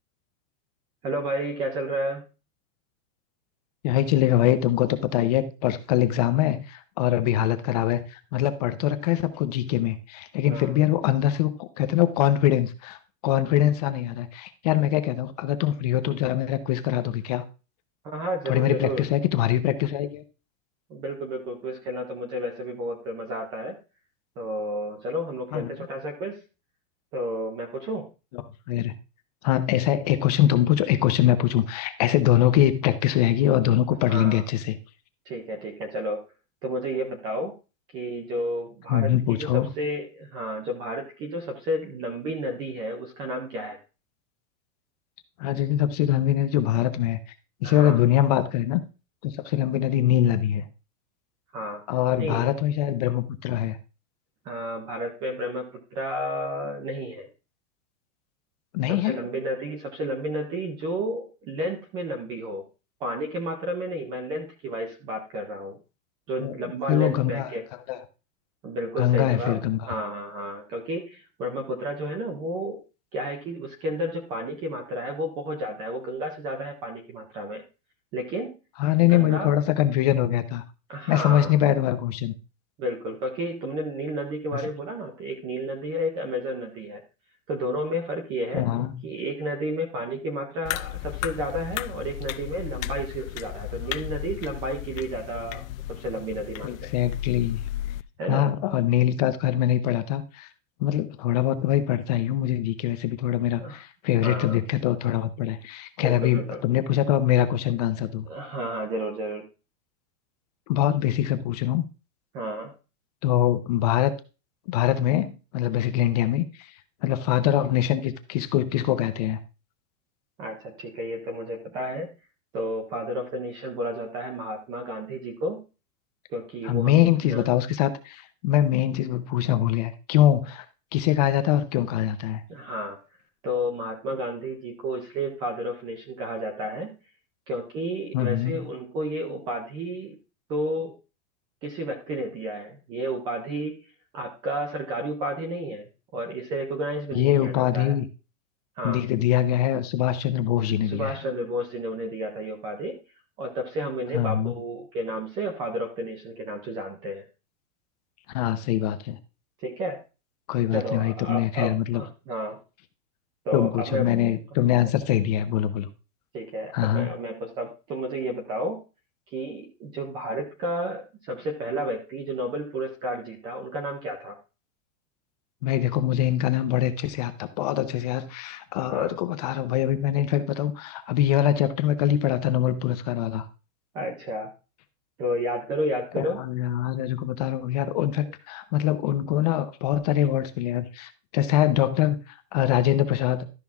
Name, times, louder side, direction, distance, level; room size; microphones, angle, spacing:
voice 1, 1.0-2.2 10.4-10.8 18.0-19.1 20.9-23.8 24.4-26.4 27.1-28.1 34.1-34.4 35.3-36.2 36.6-37.5 37.9-43.8 47.6-48.0 51.5-51.8 52.2-52.5 54.4-57.3 58.9-62.7 63.0-65.8 66.3-67.6 68.6-69.6 69.9-72.8 73.1-77.6 78.1-78.5 79.1-79.5 80.9-81.5 82.8-87.0 87.5-88.7 89.0-96.9 98.2-98.5 103.6-103.8 104.2-104.6 106.0-106.6 108.3-109.4 112.3-112.7 120.4-122.1 122.5-125.6 126.3-127.5 132.5-133.0 133.4-136.9 137.5-140.1 140.5-140.9 141.6-143.9 144.1-148.0 148.8-149.0 150.8-153.0 153.4-157.3 159.6-160.0 160.7-162.6 163.4-164.2 164.8-164.9 166.3-168.8 169.3-174.4 178.9-179.2 183.9-184.5 185.2-186.4, equal, 10° right, 0.4 m, -31 dB
voice 2, 3.8-13.0 13.2-17.4 18.5-20.2 25.5-25.8 28.3-28.4 28.7-29.0 29.4-34.8 38.9-39.7 45.4-47.2 47.6-48.8 49.2-50.6 51.9-53.8 58.7-59.2 66.4-66.5 66.9-67.5 67.9-68.0 69.0-69.8 78.8-80.6 81.1-82.3 84.5-84.6 88.5-89.0 96.6-97.6 98.3-100.5 100.8-108.3 110.7-111.8 113.2-114.1 114.7-116.5 117.0-119.4 126.6-130.6 130.9-132.4 138.1-138.7 147.1-148.1 148.8-151.1 154.1-154.5 158.3-159.2 160.5-162.0 163.5-165.9 166.7-167.1 175.6-183.5 186.1-193.5, left 12 dB, 30° left, 0.6 m, -23 dB
sound 1, 90.7-98.0, left 14 dB, 85° left, 0.6 m, -34 dB
12.5 x 5.7 x 3.5 m
supercardioid pair, 175°, 39 cm